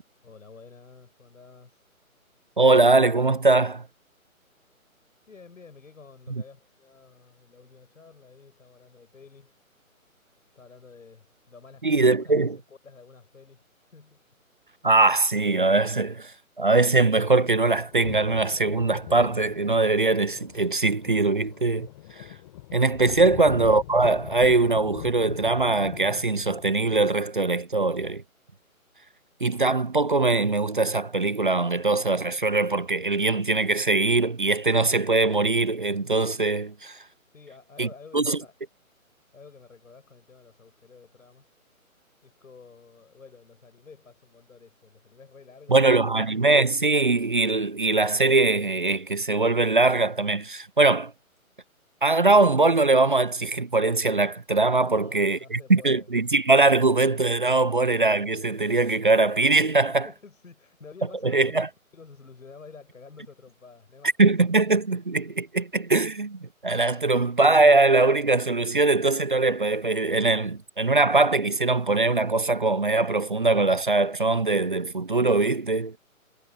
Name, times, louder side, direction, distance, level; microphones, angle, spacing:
voice 1, 0.2-1.8 5.3-9.6 10.5-12.3 12.7-13.6 13.9-14.3 37.3-38.5 39.3-41.4 42.2-46.0 54.8-56.1 59.7-61.6 61.9-64.3, left 5 dB, 65° left, 6.7 m, -50 dB
voice 2, 2.6-3.9 6.3-6.4 11.8-12.6 14.8-21.9 22.2-22.3 22.7-28.2 29.4-37.0 37.8-37.9 38.1-38.4 45.7-51.1 52.0-60.1 61.2-61.7 64.2-76.0, right 3 dB, 40° right, 0.4 m, -22 dB
sound 1, 17.5-27.4, left 15 dB, 25° left, 5.4 m, -42 dB
figure-of-eight pair, 150°, 42 cm